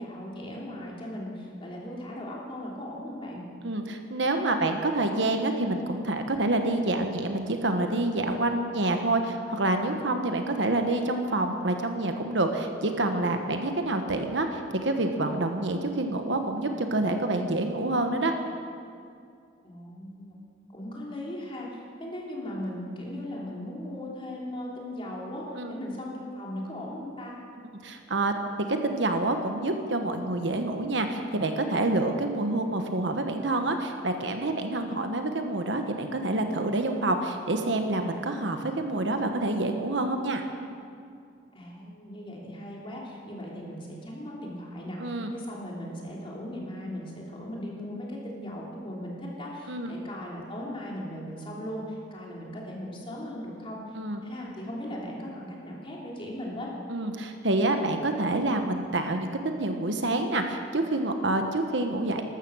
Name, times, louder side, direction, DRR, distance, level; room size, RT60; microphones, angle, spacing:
voice 1, 0.0-3.4 19.6-20.4 20.7-27.4 41.5-53.8 54.2-56.7, left 1 dB, 30° left, -3 dB, 3.1 m, -38 dB
voice 2, 3.6-18.3 25.6-25.7 27.8-28.3 28.6-40.4 45.0-45.3 49.7-49.9 53.9-54.2 56.9-62.2, right 2 dB, 70° right, 5 dB, 1.2 m, -27 dB
13.5 x 13.0 x 6.3 m, 2.3 s
head